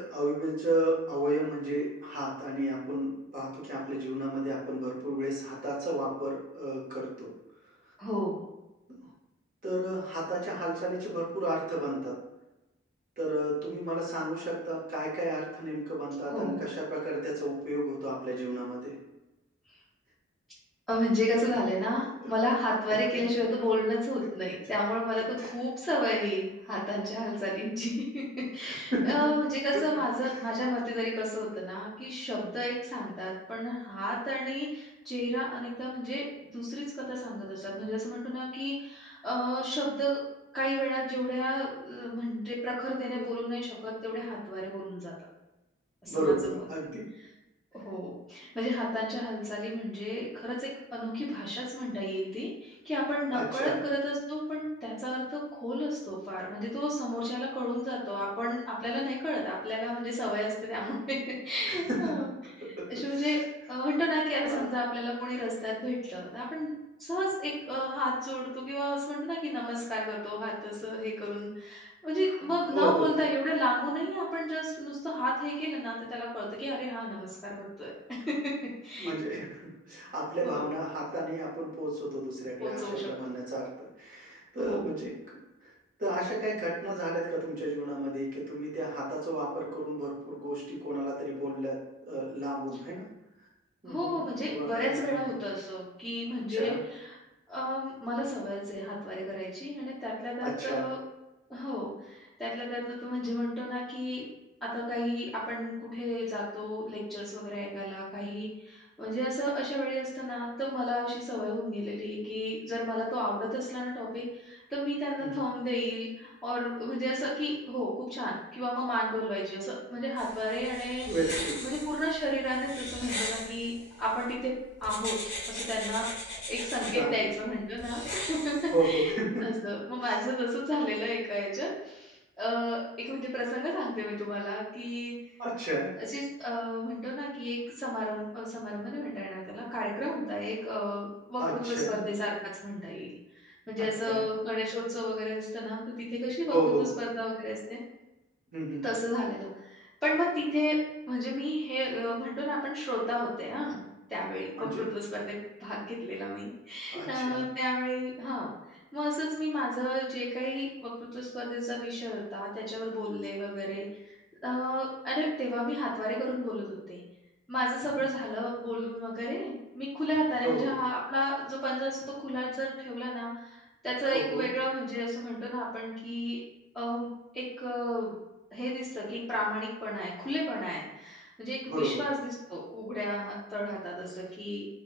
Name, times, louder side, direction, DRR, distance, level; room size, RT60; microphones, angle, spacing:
voice 1, 0.0-7.3 8.9-9.1 9.6-12.2 13.2-18.9 23.1-23.2 25.4-25.5 28.6-29.3 43.0-43.2 46.0-47.0 53.3-53.8 61.7-62.1 62.8-62.9 63.1-63.3 64.4-64.7 72.7-73.1 79.0-83.7 84.0-85.1 85.6-85.7 86.0-91.8 92.1-93.1 93.8-95.4 96.3-96.8 100.4-100.8 115.2-115.5 121.1-121.6 123.0-123.2 126.8-127.2 128.7-129.5 135.4-136.0 141.4-142.0 144.1-144.2 146.5-146.9 148.5-148.8 154.6-154.9 156.9-157.4 170.4-170.8 174.1-174.5 181.7-182.0, right 1 dB, 45° right, -5 dB, 0.8 m, -32 dB
voice 2, 8.0-8.4 16.3-16.7 20.9-40.2 40.5-45.1 46.0-46.6 47.7-61.2 61.4-63.4 63.7-66.7 67.0-78.5 78.8-79.2 80.4-80.7 82.6-83.4 84.6-84.9 93.8-97.2 97.5-101.0 101.5-104.2 104.6-121.1 121.6-123.7 124.0-124.5 124.8-125.2 125.5-126.1 126.5-135.1 136.0-142.3 142.6-143.1 143.3-146.5 147.0-147.8 148.8-150.8 151.1-153.8 154.1-164.2 164.4-167.0 167.5-176.4 176.7-177.1 177.3-178.1 178.5-184.7, equal, ahead, -12 dB, 0.5 m, -33 dB
sound 1, 120.2-124.3 124.8-126.9 127.8-129.1, left 1 dB, 35° left, 0.7 m, -39 dB
2.1 x 2.0 x 3.0 m, 0.96 s
head